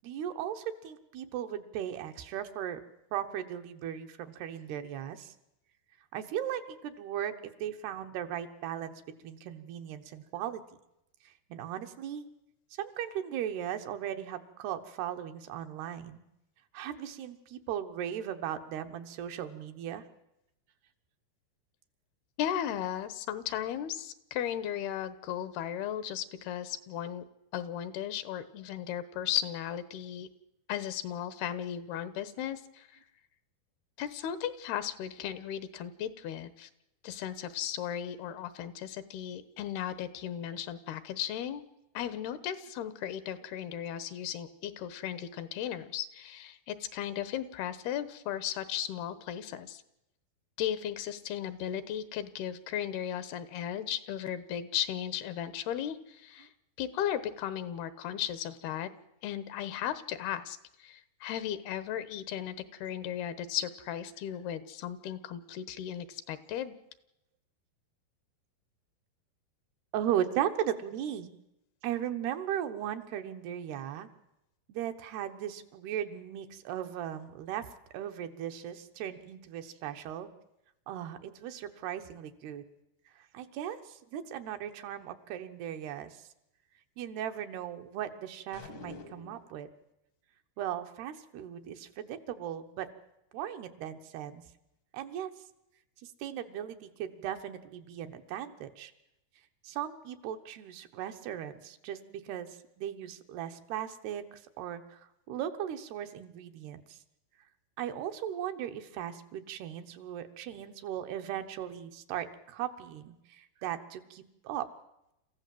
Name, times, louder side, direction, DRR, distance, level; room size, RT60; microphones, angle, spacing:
voice 1, 0.0-2.8 3.1-5.3 6.1-10.6 11.2-12.3 12.8-16.2 16.7-20.0 69.9-71.3 71.8-74.1 74.7-77.7 77.9-80.3 80.9-82.6 83.2-86.2 87.0-89.7 90.6-92.9 93.3-94.4 94.9-95.3 96.0-98.9 99.6-104.3 104.6-107.0 107.8-114.7, right 10 dB, 85° right, 6 dB, 3.2 m, -37 dB
voice 2, 22.4-27.2 27.5-30.3 30.7-32.9 34.0-36.7 37.0-41.6 41.9-49.8 50.6-56.5 56.8-58.9 59.2-66.7, left 10 dB, 85° left, 14 dB, 3.0 m, -36 dB
sound 1, 88.5-89.6, left 3 dB, 65° left, 1.1 m, -46 dB
27.5 x 15.0 x 7.7 m, 0.87 s
omnidirectional pair, 4.5 m